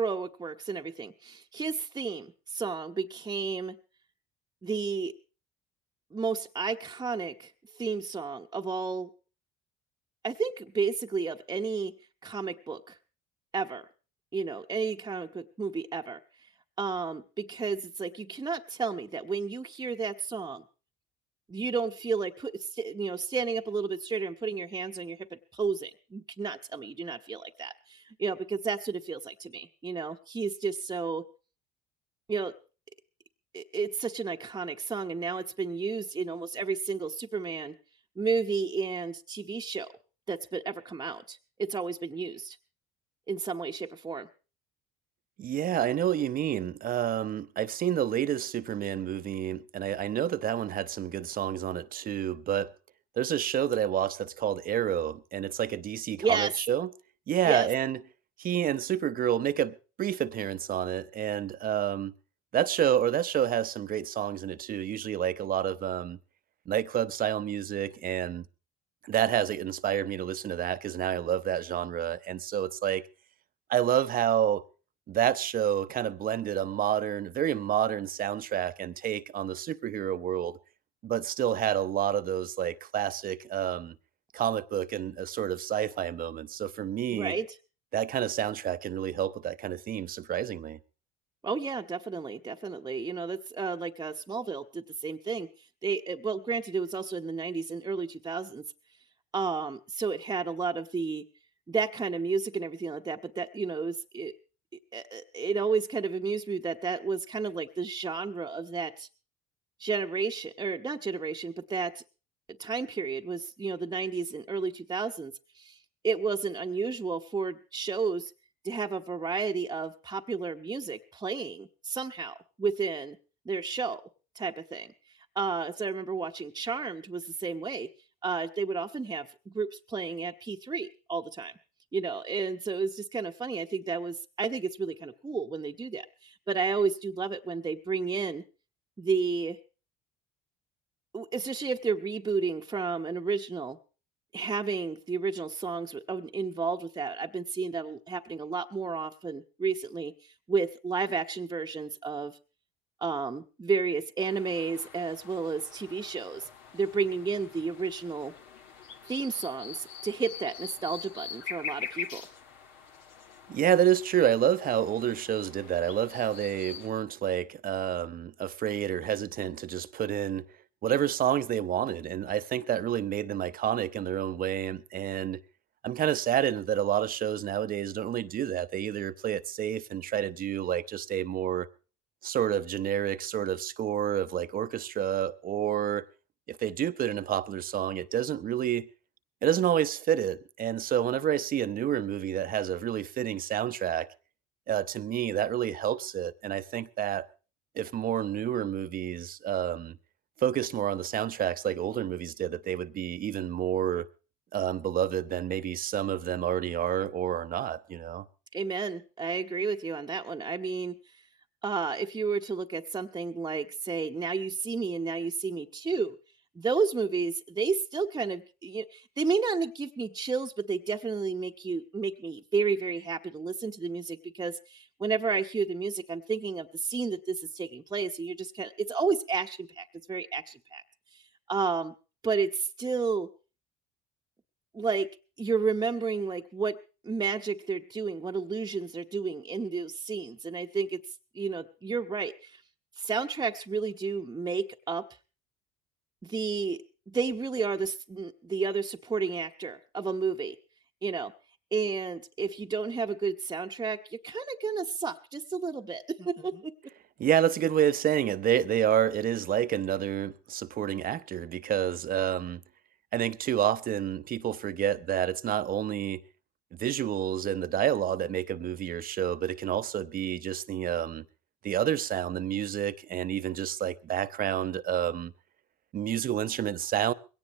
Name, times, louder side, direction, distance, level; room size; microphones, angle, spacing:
voice 1, 0.0-3.8 4.6-5.1 6.1-7.5 7.8-9.1 10.2-11.9 12.2-13.0 13.5-13.8 14.3-16.2 16.8-20.6 21.5-25.3 25.5-31.3 32.3-32.6 33.5-37.7 38.2-39.9 40.3-42.6 43.3-44.3 56.2-56.5 57.4-57.7 87.1-87.5 91.4-95.5 95.8-98.6 99.3-101.3 101.7-104.3 104.9-109.1 109.8-112.0 112.6-115.3 115.6-115.8 116.0-118.3 118.6-123.2 123.5-124.0 124.3-124.9 125.4-127.9 128.2-131.5 131.9-138.4 139.0-139.6 141.1-143.8 144.3-152.4 153.0-156.5 156.7-158.3 159.1-162.2 208.5-211.0 211.6-216.1 216.6-230.8 231.5-231.9 232.2-233.3 234.7-235.1 235.4-236.8 237.0-241.0 241.3-242.6 243.0-245.0 246.2-250.5 251.0-251.3 251.7-256.7, right 5 dB, 20° right, 1.0 m, -32 dB
voice 2, 45.4-52.7 53.2-56.9 57.3-58.0 58.4-62.1 62.5-66.2 66.7-68.4 69.0-73.0 73.7-74.6 75.1-80.6 81.0-83.9 84.3-87.4 87.9-90.8 163.5-170.5 170.8-175.4 175.8-181.7 182.2-186.0 186.5-188.9 189.4-194.1 194.7-197.3 197.8-199.9 200.4-204.1 204.5-208.3 257.2-262.6 263.1-266.2 266.8-271.2 271.6-275.3 275.9-277.1, right 10 dB, 50° right, 0.8 m, -29 dB
sound 1, 154.2-166.9, left 7 dB, 80° left, 2.0 m, -44 dB
21.5 x 17.5 x 3.1 m
hypercardioid pair, 70°, 19 cm